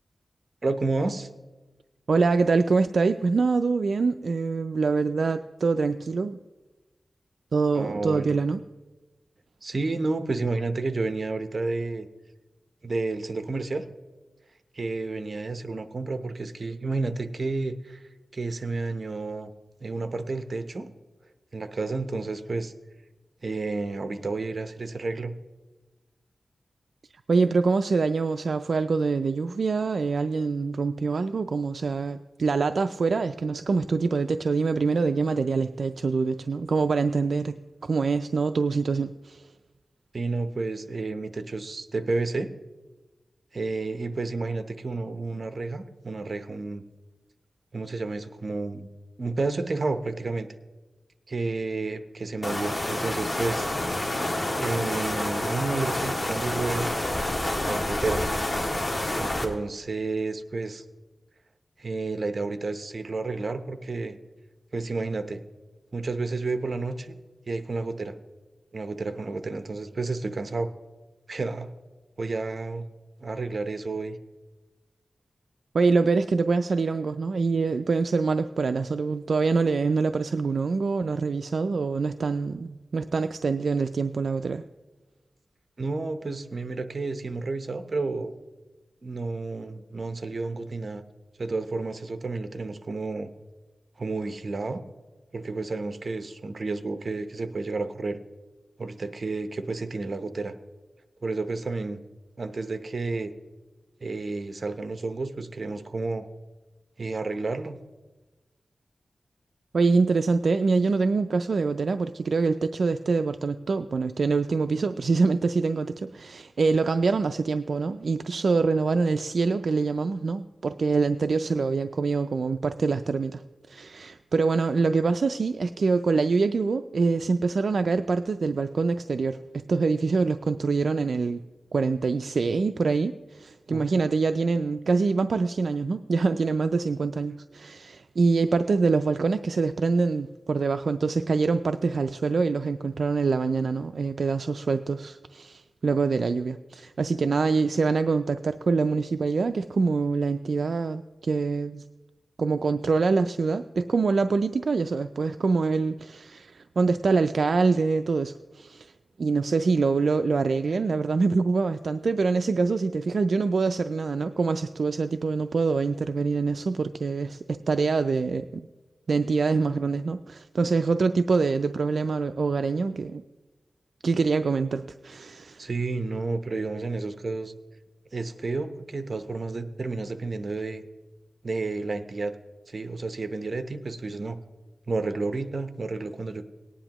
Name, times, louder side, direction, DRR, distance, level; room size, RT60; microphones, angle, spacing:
voice 1, 0.6-1.3 7.7-8.4 9.6-12.1 12.8-13.8 14.7-18.0 18.3-19.5 19.8-20.9 21.5-22.7 23.4-25.3 40.1-42.5 43.5-46.8 47.7-48.9 49.2-50.5 51.3-53.7 54.6-56.9 57.6-58.3 59.2-60.8 61.8-64.2 64.7-65.4 65.9-67.2 67.5-68.1 68.7-70.7 71.3-71.7 72.2-72.8 73.2-74.2 85.8-88.3 89.0-91.0 91.4-93.3 94.0-94.8 95.3-98.2 98.8-100.5 101.2-102.0 102.4-103.3 104.0-106.2 107.0-107.8 133.7-133.8 175.6-177.5 178.1-180.8 181.4-182.3 182.7-184.4 184.9-186.4, right 3 dB, 55° right, 9 dB, 0.8 m, -31 dB
voice 2, 2.1-6.4 7.5-8.6 27.3-37.6 37.8-39.5 75.7-84.6 109.7-123.4 123.7-131.4 131.7-151.8 152.4-158.9 159.2-168.7 169.1-173.2 174.0-175.6, right 4 dB, 75° right, 9 dB, 0.3 m, -25 dB
sound 1, 52.4-59.4, left 1 dB, 35° left, 1.8 m, -28 dB
18.5 x 10.0 x 3.0 m, 1.2 s
cardioid pair, 55°, 0 cm